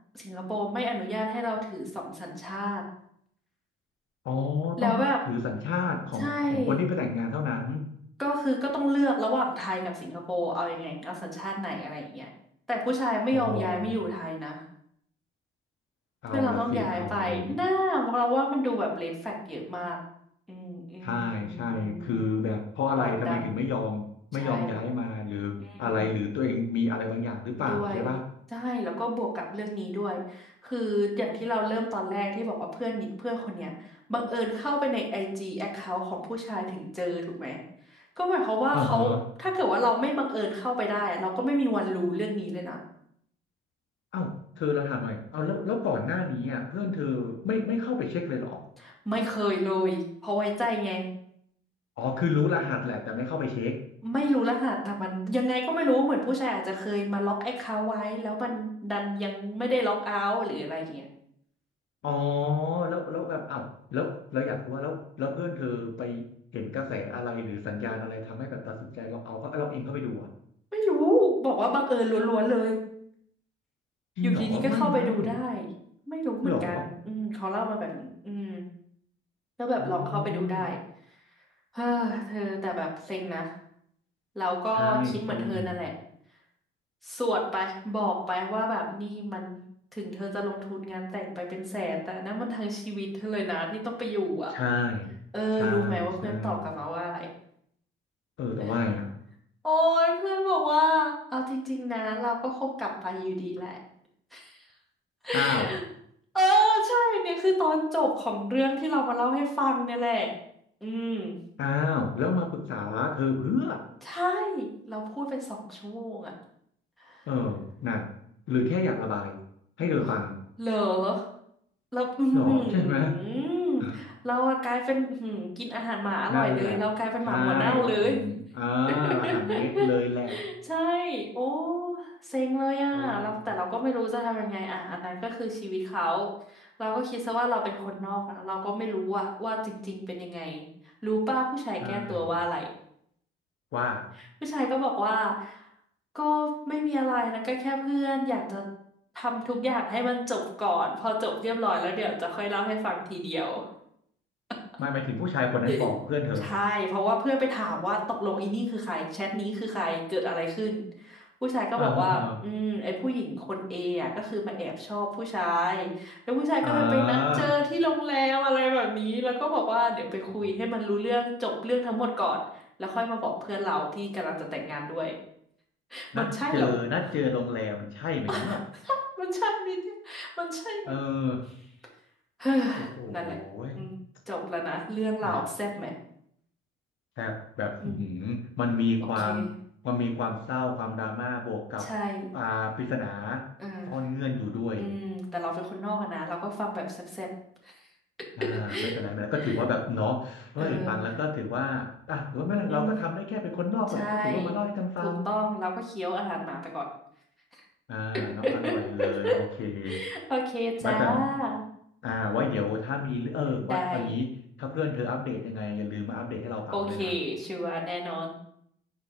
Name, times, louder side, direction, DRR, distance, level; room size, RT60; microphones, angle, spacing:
voice 1, 0.1-2.8 4.8-5.2 6.2-6.8 8.2-12.3 12.7-14.6 16.3-20.0 20.5-22.2 23.0-23.6 24.4-24.8 25.8-26.1 27.7-28.1 28.5-37.6 37.9-39.1 39.4-42.8 48.8-51.1 54.0-61.1 70.7-72.8 74.2-75.6 76.1-78.6 79.6-80.8 81.7-83.5 84.4-85.9 87.0-89.6 90.0-94.5 95.3-97.3 99.6-103.8 104.3-104.6 105.2-105.8 106.3-110.3 110.8-111.4 114.1-116.3 117.1-117.2 120.0-120.1 120.6-121.2 121.9-128.2 128.9-129.0 129.2-129.9 130.3-140.7 141.0-142.7 144.4-145.6 146.1-148.6 149.2-153.7 154.5-154.6 155.7-156.0 156.4-172.4 172.8-175.1 175.9-176.7 178.3-178.6 178.9-179.8 180.0-181.0 182.4-183.4 183.8-185.9 187.8-188.1 189.2-189.5 191.8-192.3 193.6-193.9 194.8-197.3 197.6-197.7 198.7-198.9 199.4-199.6 200.6-201.0 202.7-202.9 204.0-204.5 205.0-206.9 208.1-209.4 209.9-211.6 213.6-214.1 216.7-218.4, left 1 dB, ahead, -3 dB, 2.1 m, -29 dB
voice 2, 4.2-7.9 13.3-13.9 16.2-17.6 21.0-24.1 24.3-28.2 38.7-39.2 44.1-48.6 52.0-53.8 62.0-70.3 74.2-75.3 76.4-76.9 79.8-80.7 84.7-85.8 94.5-95.1 95.5-96.7 98.4-99.1 105.3-105.8 111.6-113.8 117.3-118.1 118.5-119.4 119.8-120.4 122.3-123.2 123.8-124.0 126.3-126.8 127.3-130.4 132.9-133.5 141.8-142.3 143.7-144.1 154.8-156.5 161.8-162.4 166.6-167.5 170.4-170.5 176.1-178.6 180.9-181.5 182.7-183.8 185.2-185.4 187.2-189.5 189.8-191.9 192.3-193.5 193.9-194.9 198.4-205.3 207.9-210.0 210.8-211.2 212.0-214.3 214.6-217.1, left 5 dB, 70° left, 4 dB, 0.9 m, -30 dB
6.4 x 4.6 x 3.5 m, 0.67 s
cardioid pair, 90°, 20 cm